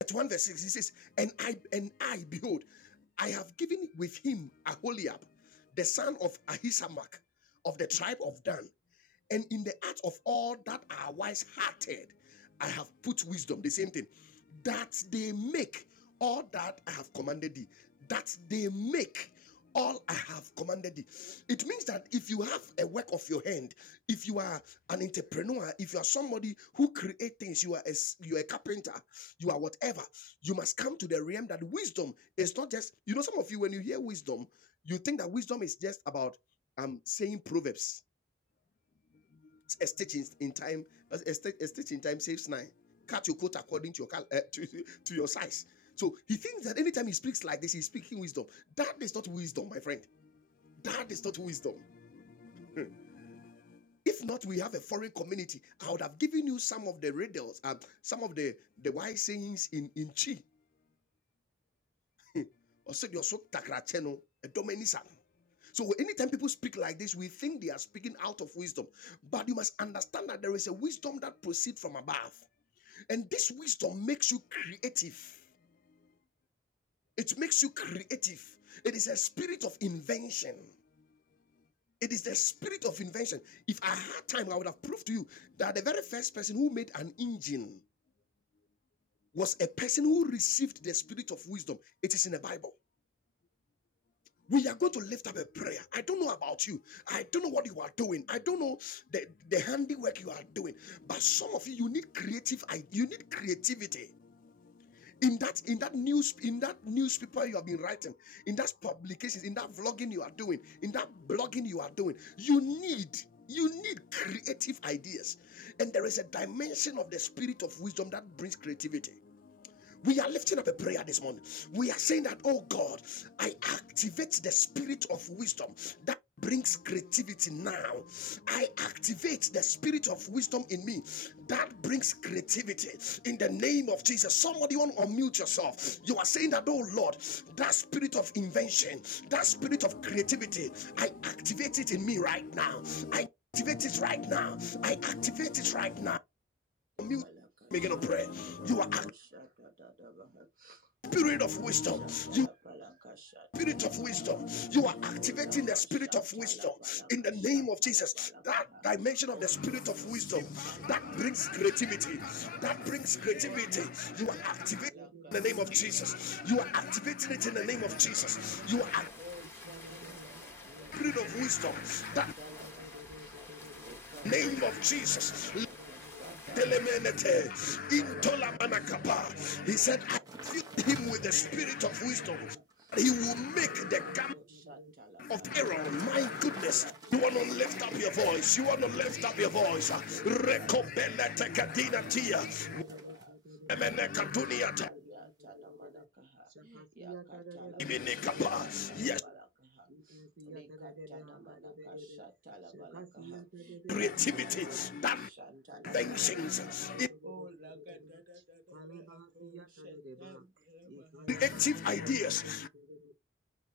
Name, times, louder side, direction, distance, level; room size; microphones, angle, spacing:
voice 1, 0.0-2.9 3.2-5.2 5.7-7.1 7.6-8.7 9.3-17.7 18.1-34.5 34.9-36.3 36.8-38.0 39.8-42.7 43.1-45.6 46.0-50.1 50.6-53.8 54.1-60.4 62.3-62.5 62.9-65.0 65.7-72.3 72.9-75.4 77.2-80.7 82.0-87.8 89.3-91.8 92.0-92.7 94.5-143.3 143.5-146.2 147.0-147.2 147.7-149.1 151.0-152.5 153.5-164.9 165.3-169.1 170.9-172.3 174.2-175.7 176.5-182.6 182.9-184.3 185.2-192.8 193.7-194.9 197.8-199.2 203.9-205.3 205.8-207.1 211.3-212.7, left 6 dB, 50° left, 0.3 m, -33 dB
voice 2, 147.0-150.9 151.2-166.7 167.3-167.6 167.8-173.4 173.7-182.5 182.8-182.9 183.6-186.0 186.3-193.3 193.8-206.3 206.6-212.4, right 1 dB, 50° right, 1.1 m, -52 dB
voice 3, 164.3-166.5 167.3-168.7 169.4-171.3 171.9-176.8 177.6-180.0 180.5-182.6 183.1-184.9 185.3-187.4 187.9-191.0 191.3-191.7 192.2-193.8 194.4-196.1 196.5-199.4 199.9-202.2 202.7-205.0 205.5-208.2 208.7-210.4 210.9-213.1, equal, 80° right, 0.7 m, -50 dB
sound 1, 168.4-177.0, left 2 dB, 15° left, 1.0 m, -50 dB
sound 2, 180.3-181.6 182.1-182.2 182.6-183.8 185.3-190.6 191.6-193.3 193.6-194.0, right 2 dB, 20° right, 0.8 m, -48 dB
5.4 x 2.7 x 3.2 m
head